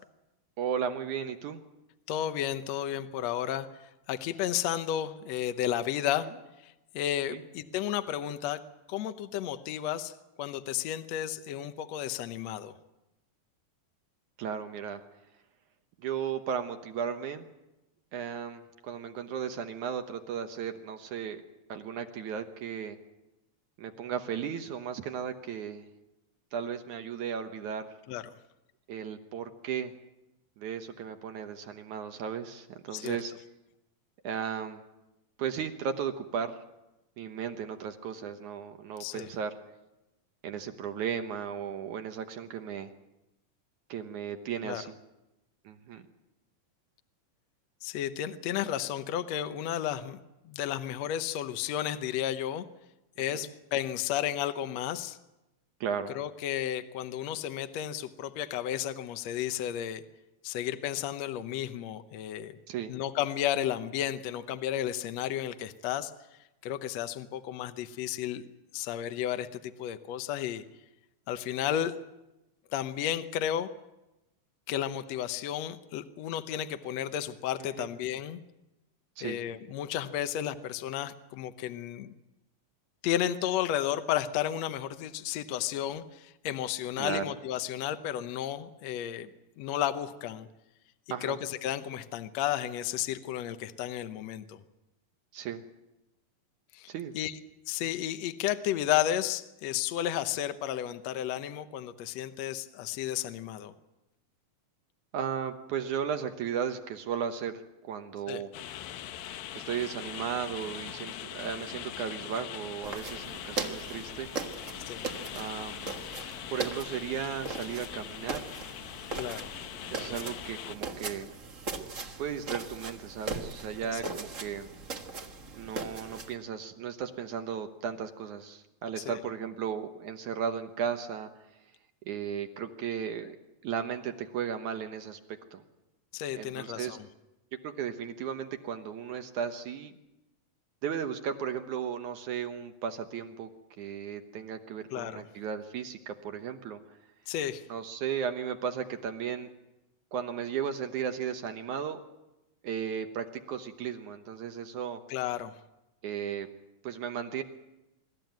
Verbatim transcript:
Hola, muy bien, ¿y tú? Todo bien, todo bien por ahora. Aquí pensando eh, de la vida, eh, y tengo una pregunta, ¿cómo tú te motivas cuando te sientes eh, un poco desanimado? Claro, mira, yo para motivarme, em, cuando me encuentro desanimado, trato de hacer, no sé, alguna actividad que me ponga feliz o más que nada que tal vez me ayude a olvidar Claro, el porqué de eso que me pone desanimado, ¿sabes? Entonces, cierto. am, pues sí, trato de ocupar mi mente en otras cosas, no, no Sí, pensar en ese problema o, o en esa acción que me, que me tiene claro. así. Ujú. Sí, tien- tienes razón. Creo que una de las, de las mejores soluciones, diría yo, es Ujú. pensar en algo más. Claro, Creo que cuando uno se mete en su propia cabeza, como se dice, de seguir pensando en lo mismo, eh, sí, no cambiar el ambiente, no cambiar el escenario en el que estás, creo que se hace un poco más difícil saber llevar este tipo de cosas y al final también creo que la motivación l- uno tiene que poner de su parte ujú, también. sí, Eh, muchas veces las personas como que n- tienen todo alrededor para estar en una mejor si- situación emocional y claro, motivacional, pero no, eh, no la buscan. Y creo ajá, que se quedan como estancadas en ese círculo en el que están en el momento. sí, sí, Y, sí, ¿y, y qué actividades eh, sueles hacer para levantar el ánimo cuando te sientes así desanimado? ah, pues yo las actividades que suelo hacer Sí, cuando estoy desanimado y siento, ah, me siento cabizbajo o a veces en ocasiones triste, sí, ah, por ejemplo, sería salir a caminar. claro, Eso es algo que como que puede distraer tu mente, ¿sabes? O sea, ya como sí, que no, no piensas, no estás pensando tantas cosas. Al estar, sí, por ejemplo, encerrado en casa, eh, creo que la mente te juega mal en ese aspecto. sí, tienes Entonces, razón. yo creo que definitivamente cuando uno está así, debe de buscar, por ejemplo, no sé, un pasatiempo que tenga que ver con una Claro. actividad física, por ejemplo. Sí, No sé, a mí me pasa que también cuando me llego a sentir así desanimado, eh, practico ciclismo. Entonces eso, claro. eh, pues me mantiene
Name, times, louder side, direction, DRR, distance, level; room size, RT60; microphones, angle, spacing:
voice 1, 0.6-1.6 7.3-7.4 14.4-15.0 16.0-17.5 18.1-21.4 21.7-23.0 23.8-25.9 26.5-27.9 28.9-29.9 30.6-33.3 34.2-34.8 35.4-36.6 37.2-39.5 40.4-42.9 43.9-44.9 45.6-46.0 53.3-53.5 55.8-56.1 62.7-62.9 77.8-77.9 79.2-79.4 87.0-87.3 91.1-91.4 95.3-95.6 96.9-97.1 97.8-97.9 105.1-108.5 109.6-114.3 115.3-115.9 116.5-118.5 119.9-121.3 122.2-124.7 125.5-131.3 132.1-133.4 133.6-135.6 136.3-137.0 137.6-139.9 140.8-143.5 143.8-146.8 147.7-149.5 150.1-152.0 152.6-155.0 156.0-156.5 156.8-157.4, right 8 dB, 70° right, 7 dB, 2.4 m, -35 dB
voice 2, 2.1-6.3 6.6-8.6 8.9-10.1 10.4-12.7 28.1-28.2 32.9-33.2 39.0-39.3 44.7-44.8 47.8-50.2 50.5-52.7 53.2-55.2 56.1-60.0 60.4-62.6 62.9-66.1 66.6-68.4 68.7-70.6 71.3-71.9 72.7-73.7 74.7-78.4 79.2-82.1 83.0-89.3 89.6-90.5 91.2-94.6 96.7-97.4 97.7-103.7 108.3-108.4 114.9-115.1 119.2-119.5 123.8-124.0 129.0-129.2 136.1-137.1 144.9-145.2 147.3-147.7 155.1-155.5, left 11 dB, 70° left, 10 dB, 1.7 m, -33 dB
sound 1, 108.5-120.8, left 11 dB, 85° left, 2.8 m, -42 dB
sound 2, 112.8-126.3, right 3 dB, 45° right, 0.9 m, -39 dB
25.0 x 14.0 x 9.2 m, 0.96 s
omnidirectional pair, 3.9 m